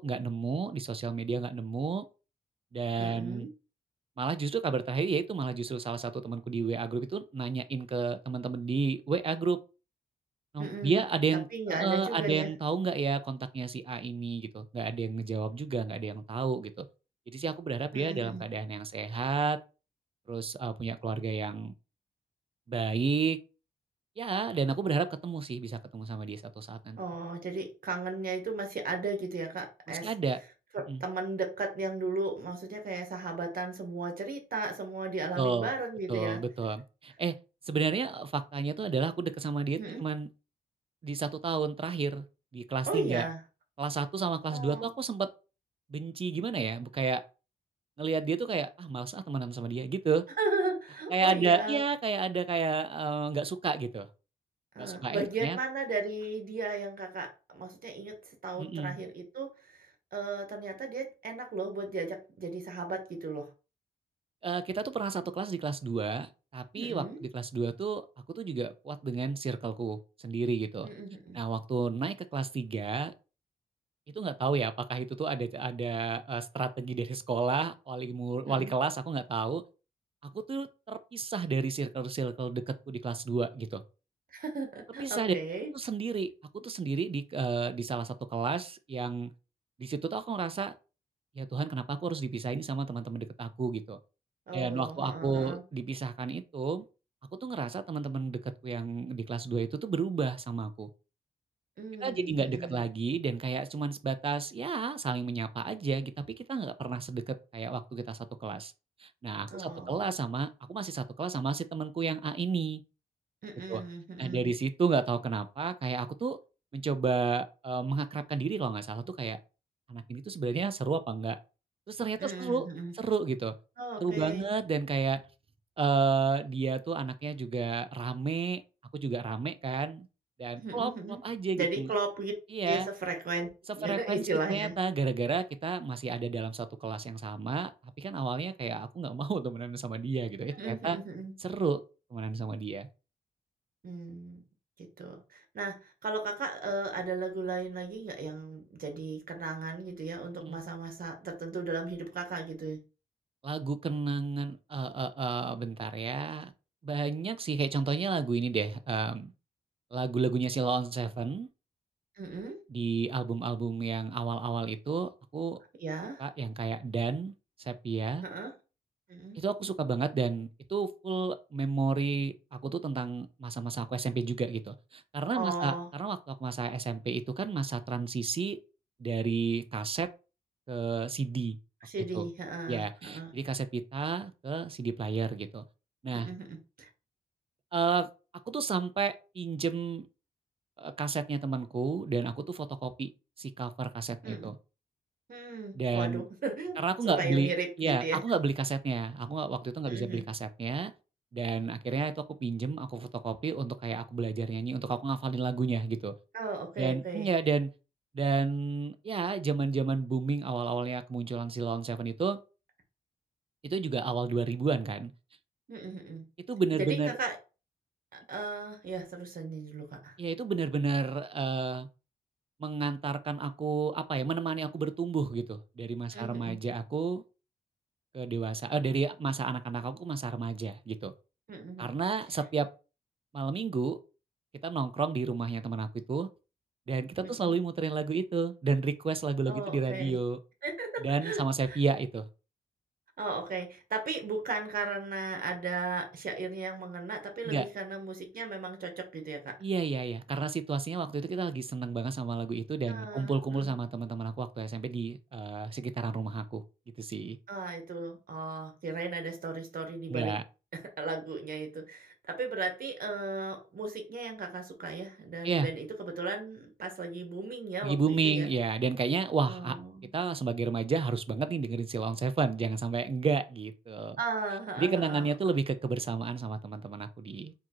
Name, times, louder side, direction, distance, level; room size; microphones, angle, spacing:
voice 1, 0.0-2.1 2.7-3.5 4.2-9.6 10.5-16.9 17.3-19.6 20.3-21.7 22.7-23.4 24.2-27.0 29.9-30.4 30.9-31.0 35.4-35.7 36.1-37.4 37.7-40.3 41.0-42.2 42.5-43.3 43.8-45.3 45.9-47.2 48.0-50.2 51.1-54.1 54.8-55.6 58.6-59.0 64.4-68.0 68.3-70.9 71.3-73.1 74.1-79.6 80.2-83.8 85.0-85.3 85.7-89.3 89.8-90.7 91.4-94.0 94.5-96.8 97.4-100.9 102.0-108.7 109.0-112.8 113.7-113.8 114.2-116.4 116.7-119.4 119.9-121.4 121.9-122.7 122.9-123.5 124.0-125.2 125.8-128.6 128.9-130.1 130.4-130.9 131.2-131.9 132.5-132.9 133.8-137.7 138.0-141.0 141.4-141.8 142.1-142.9 150.4-150.6 153.4-156.5 156.8-159.3 159.9-161.5 162.7-165.6 166.2-167.3 167.6-168.2 169.4-178.6 179.0-180.1 180.7-181.6 182.1-182.2 182.7-185.6 186.0-186.3 187.7-188.1 188.5-190.1 190.8-193.1 193.4-194.6 195.7-196.2 196.8-197.5 197.8-200.9 201.3-206.1 206.8-207.7 208.1-212.4 213.6-215.1 216.5-217.2 220.2-221.9 222.6-227.2 228.1-231.1 231.8-232.7 233.3-234.0 234.6-236.3 236.9-240.4 241.0-242.3 247.5-247.7 249.6-256.6 257.0-257.4 260.1-260.4 265.4-265.7 267.8-269.8 270.1-274.2 274.8-277.5, right 5 dB, 35° right, 0.4 m, -32 dB
voice 2, 3.0-3.5 10.6-11.0 11.5-12.5 17.9-18.4 27.0-30.1 30.7-36.4 39.8-40.0 42.9-43.4 44.5-44.9 50.4-51.8 54.7-63.5 66.8-67.2 70.8-71.4 78.5-78.7 84.3-85.7 94.5-95.6 101.8-102.8 109.5-110.0 113.4-114.5 122.2-122.9 123.8-124.5 130.6-131.2 131.5-132.3 132.6-133.5 133.7-134.7 140.5-141.3 143.8-144.4 144.8-152.8 162.2-162.6 165.8-166.2 168.2-168.5 169.1-169.4 175.3-175.9 181.8-183.3 186.1-186.9 194.2-194.5 195.3-196.8 197.2-198.2 199.9-200.3 206.3-207.3 215.7-216.3 216.7-217.4 218.1-220.2 226.1-226.6 231.5-231.9 237.2-237.6 239.5-240.2 240.6-241.8 243.2-249.6 252.9-253.7 257.5-260.4 260.7-268.5 269.5-270.1 274.2-275.3, right 3 dB, 60° right, 1.1 m, -36 dB
4.4 x 2.8 x 3.0 m
wide cardioid pair, 100°, 16 cm